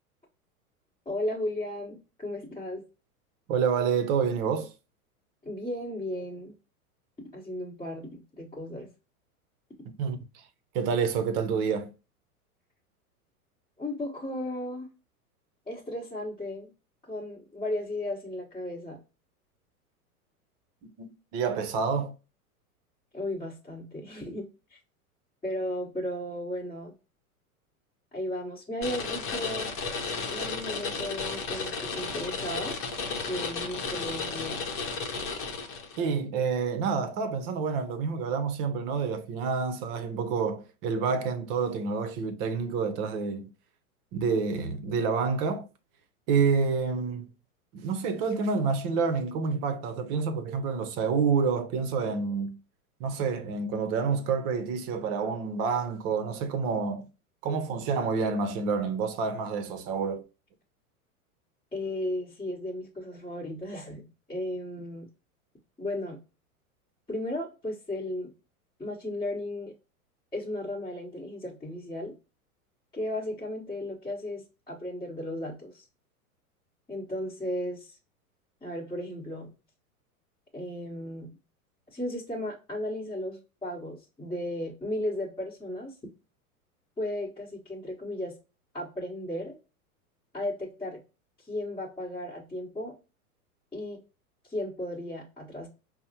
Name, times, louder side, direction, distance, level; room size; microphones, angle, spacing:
voice 1, 1.0-2.8 5.4-6.5 7.3-8.9 13.8-14.9 15.7-16.7 17.1-19.0 23.1-24.8 25.4-26.9 28.1-29.8 30.3-32.8 33.3-34.6 61.7-65.1 65.8-66.2 67.1-68.3 68.8-69.7 70.3-72.1 72.9-75.8 76.9-78.0 78.6-79.5 80.5-81.3 81.9-86.0 87.0-88.3 88.7-89.5 90.3-91.0 91.5-92.9 93.7-94.0 94.5-95.7, left 1 dB, 10° left, 1.2 m, -35 dB
voice 2, 3.5-4.7 10.0-10.2 10.7-11.9 21.0-22.1 36.0-43.5 44.1-45.6 46.3-47.3 47.8-52.6 53.0-57.1 57.4-60.2, right 5 dB, 40° right, 0.7 m, -28 dB
sound 1, 28.8-36.1, left 4 dB, 30° left, 1.0 m, -33 dB
5.4 x 2.1 x 2.8 m
figure-of-eight pair, 100°, 44 cm